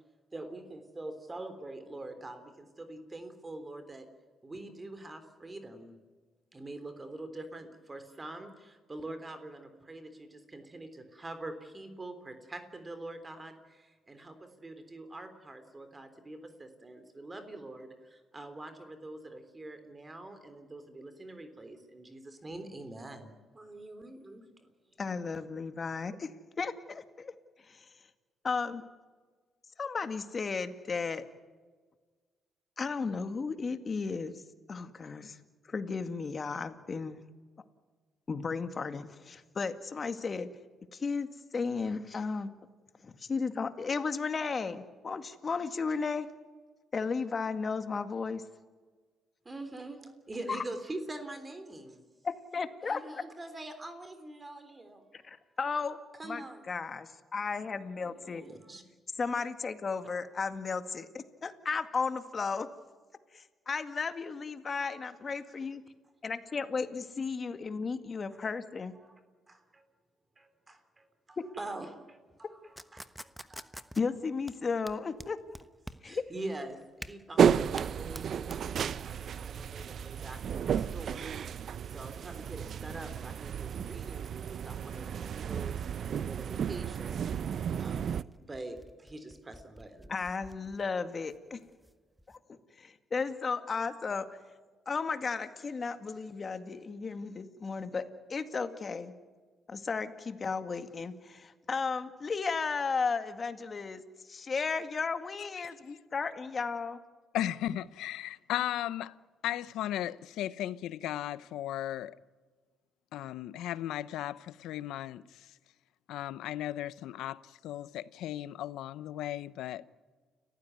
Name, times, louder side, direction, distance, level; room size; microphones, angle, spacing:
voice 1, 0.3-4.1 4.4-6.0 6.5-25.0 49.5-52.0 52.8-55.5 56.2-56.6 57.7-58.8 69.0-69.2 69.5-69.8 70.4-73.9 76.0-81.4 81.9-84.4 84.6-87.2 87.8-90.1, right 2 dB, 25° right, 3.5 m, -45 dB
voice 2, 25.0-27.3 27.6-27.9 28.4-28.8 29.8-31.2 32.8-34.4 34.7-35.4 35.7-37.2 38.3-40.5 40.9-42.5 43.0-46.3 46.9-48.4 50.5-50.6 52.2-53.0 55.1-56.0 56.2-58.5 59.2-62.7 63.3-65.8 66.2-68.9 71.4-71.5 74.0-75.4 76.0-76.3 90.1-91.6 92.3-92.4 92.8-94.4 94.9-99.1 99.7-107.0, left 5 dB, 40° left, 2.0 m, -34 dB
sound 1, 72.8-92.4, equal, 5° right, 1.2 m, -51 dB
sound 2, 77.4-88.2, right 8 dB, 60° right, 0.7 m, -32 dB
voice 3, 107.3-109.1 109.4-112.2 113.1-115.5 116.1-119.9, left 12 dB, 85° left, 0.8 m, -36 dB
30.0 x 15.0 x 9.5 m
cardioid pair, 90°, 0 cm